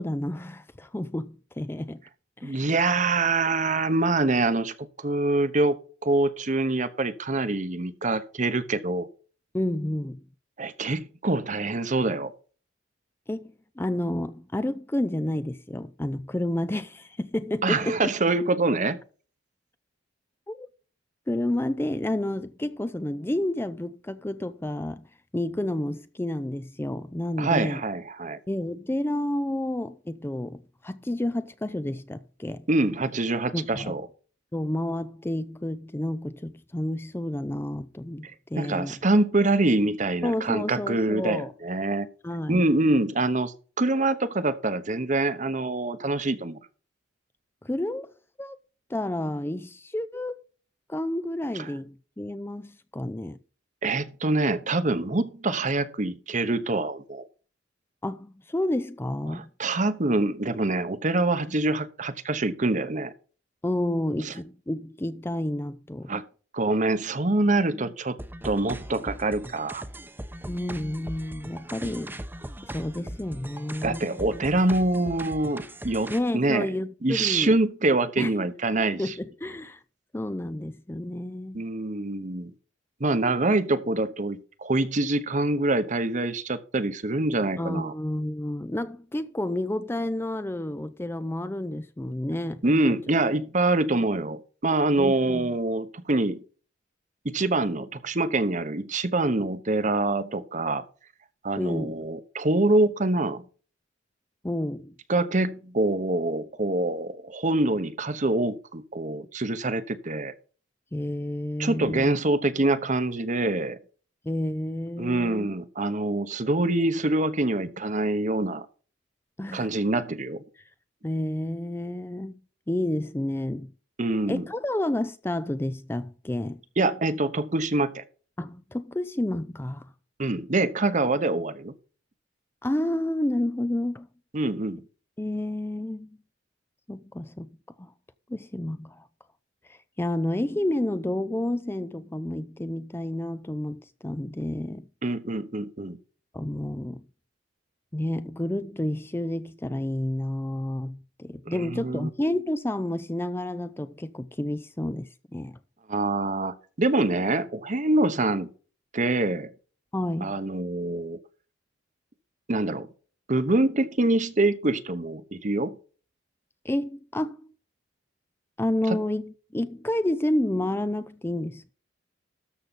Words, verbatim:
だなと思って。いや、まあね、あの、四国旅行中にやっぱりかなり見かけるけど、うんうん。え、結構大変そうだよ。え、あの、歩くんじゃないですよ。あの、車で。あ、そういうことね。車で、あの、結構その神社仏閣とかに行くのも好きなんですよ。なんで、はいはいはい。え、お寺を、えっと、はちじゅうはち箇所でしたっけ？うん、はちじゅうはちなんか、箇所。そう回っていくってなんかちょっと楽しそうだなと思っなんか、て。スタンプラリーみたいなそう感そうそう覚だよそね。う。うはい。んうん。あの、車とかだったら全然、あの、楽しいと思う。車だったらいっしゅうかんぐらいで行けますかね。えーっとね、多分もっと早く行けるとは思う。あ、そうですか？多分、でもね、お寺ははちじゅうはち箇所行くんだよね。うん、行き、行きたいなと。あ、ごめん、そうなるとちょっともっとかかるか。うん、やっぱりそうですよね。だってお寺も、よ、ねえ、そう、ゆね、っ一くり。瞬ってわけにはいかないし。そうなんですよね。うーん。まあ、長いとこだと小一時間ぐらい滞在しちゃったりするんじゃないあかな。あ、な、結構見応えのあるお寺もあるんですもんね。うん。いや、いっぱいあると思うよ。まあ、あのうん、ー特に一番の、徳島県にある一番のお寺とか、あのーうん、灯籠かなうん、が結構、こう、本堂に数多く、こう、吊るされてて、へちょっと幻え、想的な感じで、へうえ、ん、あの、素通りするわけにはいかないような感じになってるよ。へえ、いいですね。え、うん。香川がスタートでしたっけ？いや、えっと、徳島県。あ、徳島か。うん。で、香川で終わるよ。ああ、なるほど。うんうん。ええ、そっかそっか。徳島からか。いや、あの、愛媛の道後温泉とかも行ってみたいなと思ってたんで、うんうんうんうん。あもう、ね、ぐるっと一周できたらいいなっていう。うでもちょっと、ん。遍路さんもしながらだと結構厳しそうですね。ああ、でもね、お遍路さんって、はい。あのーなんだろう、部分的にしていく人もいるよ。え、あ、あた、の、い、一回で全部回らなくていいんです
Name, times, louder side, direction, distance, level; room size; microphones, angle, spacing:
voice 1, 0.0-2.0 2.4-2.7 9.5-10.2 13.3-18.0 20.5-20.7 21.3-25.0 25.3-27.8 28.5-32.7 33.5-33.9 34.5-39.0 40.2-41.5 42.2-42.6 47.6-48.1 48.4-48.6 48.9-50.4 50.9-53.4 58.0-59.5 63.6-66.1 70.5-72.2 72.6-74.3 76.1-77.5 78.2-78.3 79.0-79.8 80.1-81.7 87.6-92.8 95.0-95.5 101.5-102.0 104.4-104.9 110.9-112.1 114.2-115.5 119.4-119.7 121.0-122.3 122.7-123.7 124.3-126.6 128.4-129.9 132.6-134.1 135.2-136.1 136.9-137.5 137.8-137.9 138.3-139.1 139.6-144.9 146.3-147.0 147.9-155.6 159.9-160.4 166.6-167.5 168.6-171.7, left 1 dB, 10° left, 0.4 m, -30 dB
voice 2, 2.4-5.8 6.0-9.1 10.6-12.3 17.6-19.0 27.4-28.4 32.7-34.0 38.2-42.1 42.5-46.6 53.8-57.2 59.3-63.1 64.2-64.3 66.1-66.2 66.5-68.2 68.4-69.8 73.8-76.7 77.0-79.1 81.5-82.5 83.0-87.9 92.6-96.4 97.2-100.8 101.4-103.4 105.1-110.3 111.6-113.8 115.0-118.7 119.5-120.4 124.0-124.5 126.8-128.0 130.2-131.7 134.3-134.8 145.0-146.0 151.5-152.1 155.9-158.5 158.9-159.5 160.2-161.2 162.5-162.9 163.3-165.8, right 2 dB, 40° right, 1.0 m, -25 dB
sound 1, 68.2-76.2, right 1 dB, 10° right, 0.8 m, -40 dB
13.0 x 6.6 x 4.1 m
head